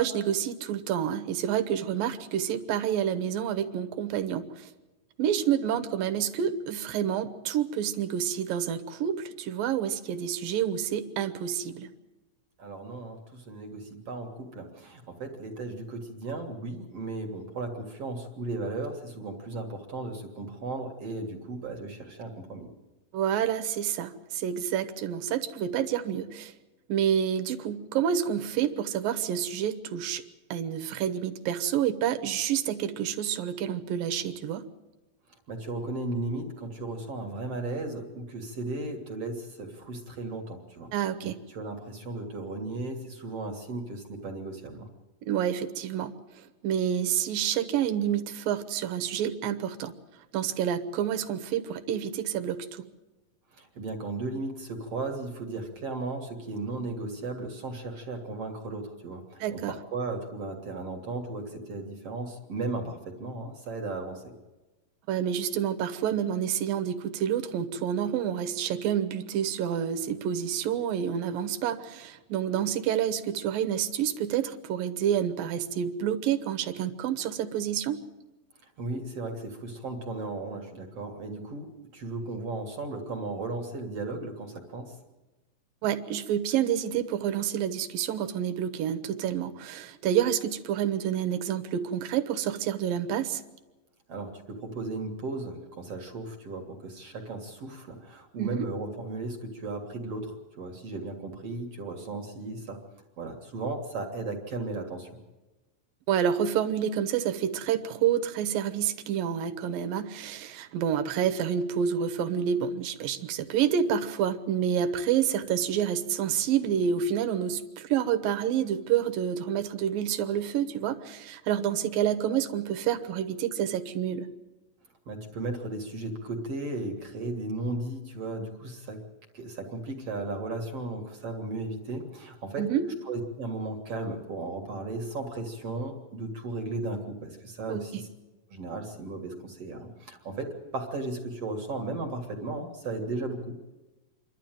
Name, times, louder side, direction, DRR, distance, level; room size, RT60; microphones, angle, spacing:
voice 1, 0.0-4.7 5.2-11.9 23.1-26.5 26.9-30.2 30.5-34.7 40.9-41.4 45.3-46.2 46.6-49.9 50.3-52.9 59.4-59.7 65.1-78.0 85.8-93.4 98.4-98.7 106.1-124.3 132.6-132.9 137.7-138.0, right 9 dB, 80° right, 9 dB, 2.8 m, -28 dB
voice 2, 12.6-22.7 35.5-40.9 41.5-44.9 53.5-64.3 78.6-85.0 94.1-102.8 103.2-105.1 125.1-129.0 129.3-132.7 133.1-138.1 138.5-143.6, right 2 dB, 50° right, 3 dB, 2.4 m, -35 dB
27.5 x 12.0 x 9.1 m, 1.1 s
omnidirectional pair, 4.0 m